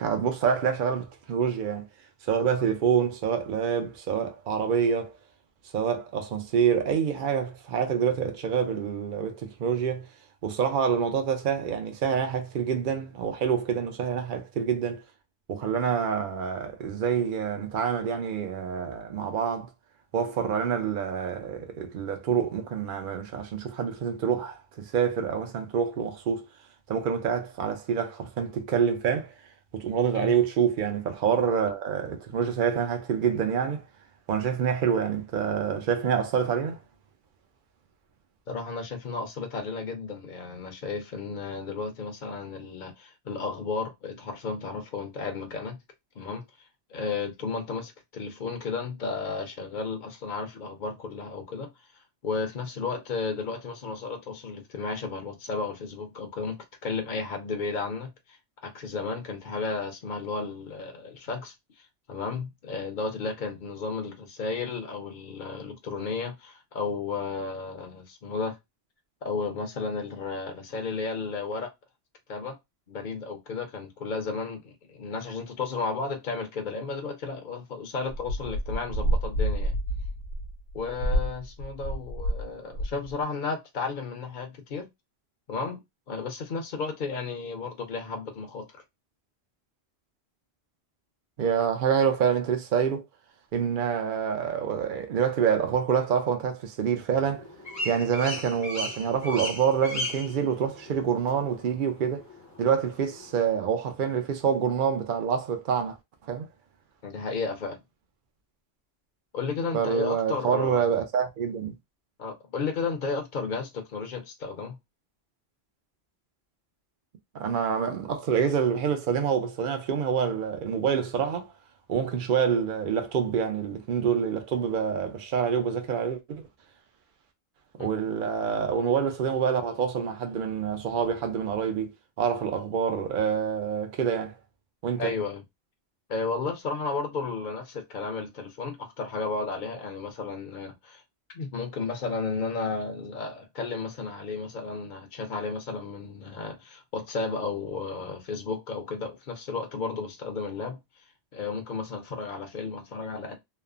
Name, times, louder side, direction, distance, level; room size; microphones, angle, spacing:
voice 1, 0.0-1.9 2.2-5.1 5.7-10.1 10.4-15.0 15.5-19.7 20.1-26.5 26.9-29.3 29.7-33.8 34.3-36.8 91.4-93.0 93.5-97.4 97.8-102.2 102.6-106.0 106.2-106.5 109.7-111.7 117.3-121.5 121.9-126.4 127.8-131.9 132.2-134.4 134.8-135.1, right 7 dB, 55° right, 0.7 m, -27 dB
voice 2, 38.5-45.8 46.2-46.4 46.9-51.7 52.2-58.1 58.6-61.5 62.1-68.6 69.2-71.7 72.3-72.6 72.9-79.8 80.7-84.9 85.5-85.8 86.1-88.8 107.0-107.8 109.3-110.9 112.2-114.8 127.8-127.9 135.0-135.4 136.1-141.0 141.3-150.8 151.3-153.3, left 4 dB, 50° left, 0.8 m, -33 dB
sound 1, 78.1-82.5 82.7-83.1, right 1 dB, 85° left, 0.9 m, -28 dB
sound 2, 97.2-103.5, left 1 dB, 20° left, 0.5 m, -37 dB
3.1 x 2.0 x 2.4 m
omnidirectional pair, 1.1 m